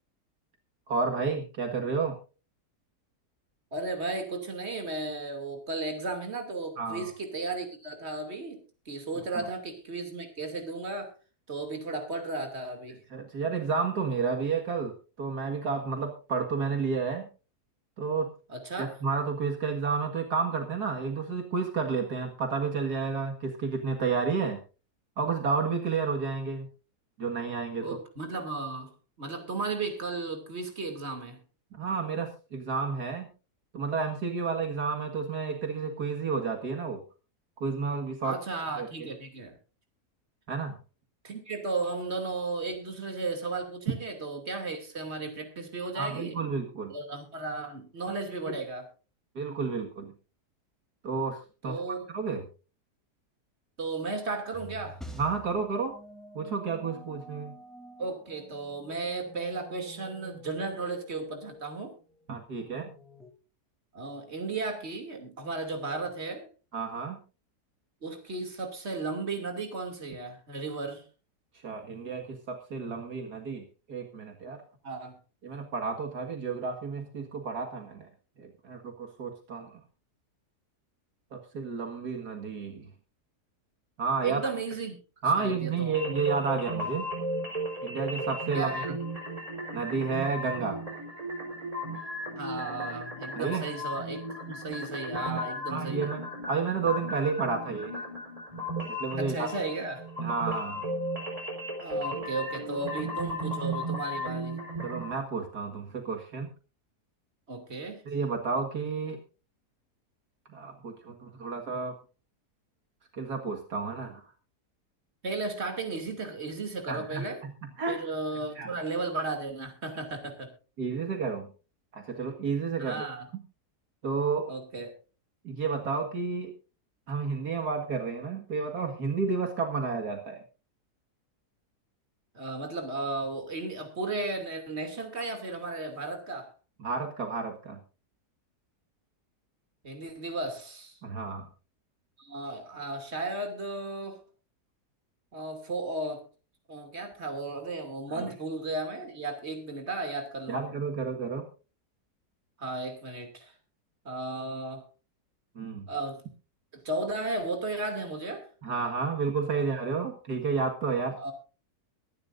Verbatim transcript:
और भाई क्या कर रहे हो? अरे भाई कुछ नहीं। मैं वो कल एग्जाम है ना, तो क्विज हाँ। की तैयारी कर रहा था अभी। कि सोच रहा था कि क्विज में कैसे दूंगा। तो अभी थोड़ा पढ़ रहा था अभी। अच्छा अच्छा यार, एग्जाम तो मेरा भी है कल। तो मैं भी का मतलब पढ़ तो मैंने लिया है। तो अच्छा। जब तुम्हारा तो क्विज का एग्जाम है तो एक काम करते हैं ना, एक दूसरे से क्विज कर लेते हैं, पता भी चल जाएगा किसकी कितनी तैयारी है। और कुछ डाउट भी क्लियर हो जाएंगे जो नहीं आएंगे तो। ओ, मतलब अ, मतलब तुम्हारी भी कल क्विज की एग्जाम है? हाँ, मेरा एग्जाम है। तो मतलब एमसीक्यू वाला एग्जाम है, तो उसमें एक तरीके से क्विज ही हो जाती है ना वो। क्विज में भी शॉर्ट अच्छा, करके, ठीक है ठीक है। है ना। ठीक है, तो हम दोनों एक दूसरे से सवाल पूछेंगे तो क्या है, इससे हमारी प्रैक्टिस भी हो हाँ जाएगी बिल्कुल बिल्कुल। और हमारा नॉलेज भी बढ़ेगा। बिल्कुल बिल्कुल। तो तुम तो शुरुआत करोगे? तो मैं स्टार्ट करूं क्या? हाँ हाँ, करो करो। पूछो क्या कुछ पूछ रहे हैं। ओके, तो मैं पहला क्वेश्चन जनरल नॉलेज के ऊपर जाता हूँ। हाँ ठीक है। अ, इंडिया की, हमारा जो भारत है, हाँ हाँ। उसकी सबसे लंबी नदी कौन सी है, रिवर? अच्छा, इंडिया की सबसे लंबी नदी। एक मिनट यार। हाँ। ये मैंने पढ़ा तो था, कि ज्योग्राफी में इस चीज को पढ़ा था मैंने। एक मिनट रुको, सोचता हूँ। सबसे लंबी नदी। हाँ यार। एकदम इजी। हाँ ये शायद ये तो। नहीं, ये ये याद आ गया मुझे। इंडिया की सबसे क्या है? लंबी नदी है गंगा। हाँ, एकदम सही है। सही सवाल, एकदम सही सही, हाँ एकदम हाँ ये सही। मैंने अभी मैंने दो दिन पहले ही पढ़ा था ये, इसलिए मुझे अच्छा, ऐसा याद। है क्या? हाँ। ओके ओके, तो अभी तुम पूछो, अभी तुम्हारी बारी। चलो मैं पूछता हूँ तुमसे क्वेश्चन। ओके। तो ये बताओ कि क्या पूछूं तुमसे, थोड़ा सा मुश्किल सा पूछता हूँ, है ना। पहले स्टार्टिंग इजी तक, इजी से करो पहले। फिर अ, थोड़ा लेवल बढ़ा देना। इजी से करूँ? अच्छा चलो, इजी से कर लो। हाँ। तो ओके। ये बताओ कि हम हिंदी में बात कर रहे हैं ना, तो ये बताओ हिंदी दिवस कब मनाया जाता है? अ, मतलब अ, इंड- पूरे ने, नेशन का या फिर हमारे भारत का? भारत का, भारत का। हिंदी दिवस। हाँ। अ, अ, शायद अ, फो अ, अ, क्या था वो, अरे वो मंथ भूल गया मैं, याद, एक मिनट, हाँ याद कर लूँ। याद करो करो करो। हाँ, एक मिनट। हम्म। चौदह है, वो तो याद है मुझे। हाँ हाँ, बिल्कुल सही जा रहे हो, ठीक है, याद तो है यार।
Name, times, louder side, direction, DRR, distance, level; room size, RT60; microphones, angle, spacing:
voice 1, 0.9-2.2 6.8-7.1 9.3-9.4 13.1-17.3 18.0-18.3 18.8-24.6 25.2-26.7 27.2-27.9 31.7-33.3 33.7-37.0 37.6-38.4 38.8-38.9 40.5-40.8 45.9-46.9 48.5-48.6 49.4-50.1 51.0-51.8 52.1-52.4 55.2-56.0 56.3-57.5 62.3-62.9 66.7-67.2 71.6-74.6 75.4-78.1 78.4-79.8 81.3-82.9 84.0-84.5 85.2-87.1 87.8-88.8 89.7-90.8 93.4-93.7 95.7-98.1 98.9-99.5 100.2-100.8 104.8-106.5 108.1-109.2 110.5-111.9 113.1-114.2 116.9-117.5 117.8-118.0 118.6-118.7 120.8-121.5 121.9-123.0 124.0-124.5 125.4-126.5 127.1-130.4 136.8-137.8 141.0-141.5 148.1-148.3 150.5-151.5 155.6-155.9 158.6-161.2, right 5 dB, 70° right, 3 dB, 2.3 m, -31 dB
voice 2, 3.7-8.6 8.9-11.1 11.5-13.0 18.5-18.9 27.8-28.9 29.2-31.4 38.2-39.5 41.2-46.4 46.9-48.9 51.6-52.0 53.8-55.0 58.0-61.9 63.9-66.5 68.0-71.0 74.8-75.1 84.2-84.9 85.4-86.0 88.5-88.9 92.4-94.2 94.5-96.1 99.2-100.0 101.8-104.6 107.5-108.0 115.2-117.4 117.9-120.5 122.8-123.3 124.5-124.9 132.3-136.5 139.8-141.0 142.2-144.2 145.3-146.2 146.7-150.7 152.6-153.5 154.0-154.8 155.9-156.2 156.7-158.5 159.6-159.7 161.2-161.3, right 3 dB, 40° right, 5 dB, 3.0 m, -35 dB
sound 1, 54.5-63.3, equal, ahead, 2.8 m, -49 dB
sound 2, 85.9-105.1, equal, 20° right, 4.3 m, -35 dB
24.0 x 11.5 x 2.6 m, 0.33 s
omnidirectional pair, 1.7 m